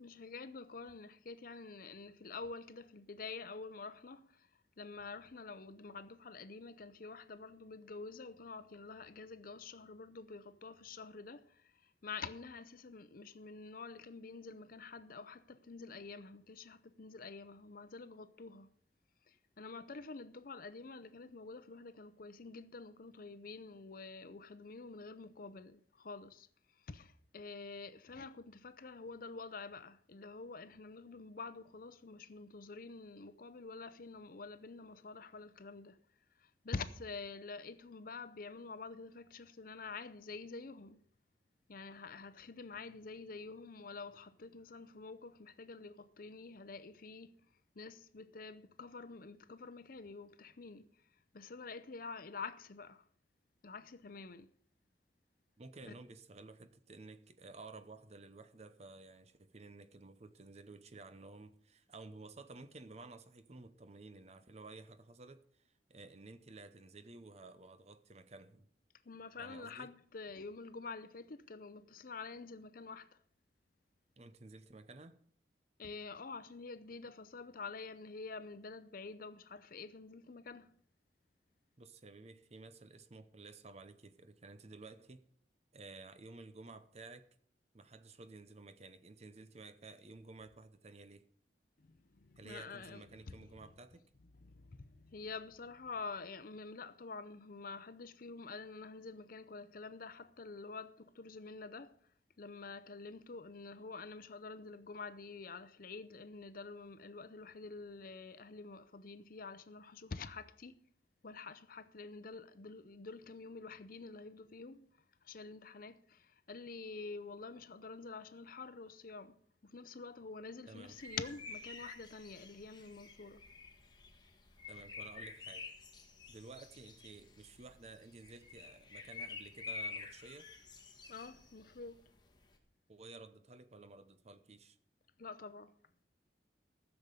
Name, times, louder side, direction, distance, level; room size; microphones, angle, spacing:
voice 1, 0.0-4.5 4.8-18.7 19.3-26.5 26.7-36.0 36.4-41.0 41.7-47.4 47.7-50.9 51.3-53.1 53.6-54.5 55.9-56.0 69.0-73.2 75.8-80.7 91.8-93.7 94.3-102.0 102.4-110.8 111.2-114.9 115.2-123.4 131.0-132.0 135.2-135.7, left 4 dB, 55° left, 0.7 m, -48 dB
voice 2, 55.6-68.6 69.4-69.9 74.2-75.2 81.8-85.3 85.7-87.3 87.7-91.3 92.4-94.1 120.7-121.0 124.7-125.7 126.3-130.5 132.9-134.8, right 3 dB, 40° right, 0.7 m, -53 dB
sound 1, 120.9-132.5, left 4 dB, 25° left, 1.6 m, -49 dB
14.5 x 7.1 x 6.7 m
head